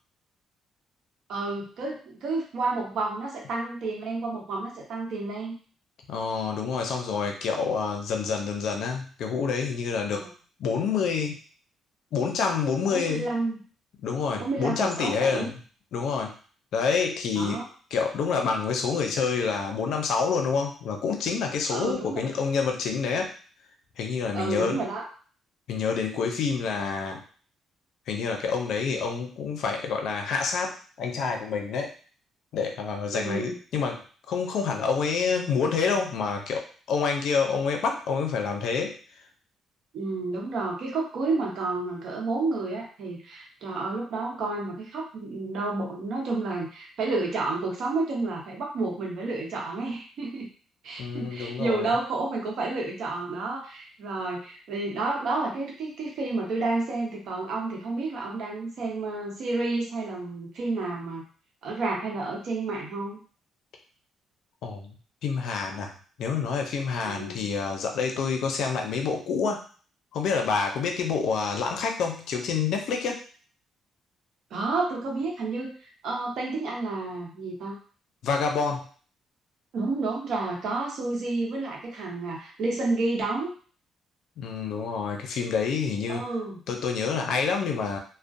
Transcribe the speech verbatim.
Ừ, cứ cứ qua một vòng nó sẽ tăng tiền lên, qua một vòng nó sẽ tăng tiền lên. Ờ, đúng rồi, xong rồi kiểu ờ, dần dần dần dần á, cái hũ đấy hình như là được Ừ. bốn mươi bốn trăm bốn bốn mươi mươi lăm, đúng rồi, bốn mươi bốn lăm trăm phẩy tỷ sáu hay là tỷ. đúng rồi. Đấy thì Đó. kiểu đúng là bằng với số người chơi là bốn năm sáu luôn đúng không, và cũng chính là cái số Ừ, của đúng cái rồi. ông nhân vật chính đấy á. Hình như là mình Ừ, nhớ đúng rồi đó. mình nhớ đến cuối phim là hình như là cái ông đấy thì ông cũng phải gọi là hạ sát anh trai của mình đấy để ờ, giành lấy, Ừ. nhưng mà không không hẳn là ông ấy muốn thế đâu, mà kiểu ông anh kia ông ấy bắt ông ấy phải làm thế. Ừm, đúng rồi, cái khúc cuối mà còn cỡ bốn người á thì trời ơi lúc đó coi mà cái khóc đau bụng, nói chung là phải lựa chọn, cuộc sống nói chung là phải bắt buộc mình phải lựa chọn ấy. Ừ, đúng Dù rồi. đau khổ mình cũng phải lựa chọn đó. Rồi thì đó đó là cái cái cái phim mà tôi đang xem, thì còn ông thì không biết là ông đang xem ờ, series hay là phim nào mà ở rạp hay là ở trên mạng không? Ồ, phim Hàn à? Nếu mà nói về phim Hàn Ừ. thì uh, dạo đây tôi có xem lại mấy bộ cũ á. Không biết là bà có biết cái bộ à, Lãng Khách không? Chiếu trên Netflix á. Có, tôi có biết, hình như ờ, tên tiếng Anh là gì ta? Vagabond. Đúng đúng rồi, có Suzy với lại cái thằng à, Lee Seung Gi đóng. Ừ, đúng rồi, cái phim đấy hình như Ừ. tôi tôi nhớ là hay lắm, nhưng mà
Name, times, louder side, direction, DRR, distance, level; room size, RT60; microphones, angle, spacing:
voice 1, 1.3-5.5 10.2-10.3 12.9-13.6 14.4-15.5 17.3-17.6 21.7-22.3 24.3-25.0 33.1-33.6 39.9-50.5 50.8-61.2 61.6-63.2 67.0-67.5 74.5-77.8 79.7-83.5 86.1-86.6, right 3 dB, 70° right, -1 dB, 0.8 m, -30 dB
voice 2, 6.1-10.3 10.6-11.4 12.1-13.3 14.0-15.6 15.9-16.3 16.7-17.6 17.9-23.3 24.0-24.8 25.7-27.2 28.1-31.9 32.5-39.0 51.0-51.9 64.6-64.9 65.2-65.9 66.2-69.6 70.1-73.2 78.2-78.9 84.4-86.2 86.7-88.0, left 5 dB, 75° left, 3 dB, 0.5 m, -27 dB
2.4 x 2.0 x 2.6 m, 0.41 s
cardioid pair, 90°, 0 cm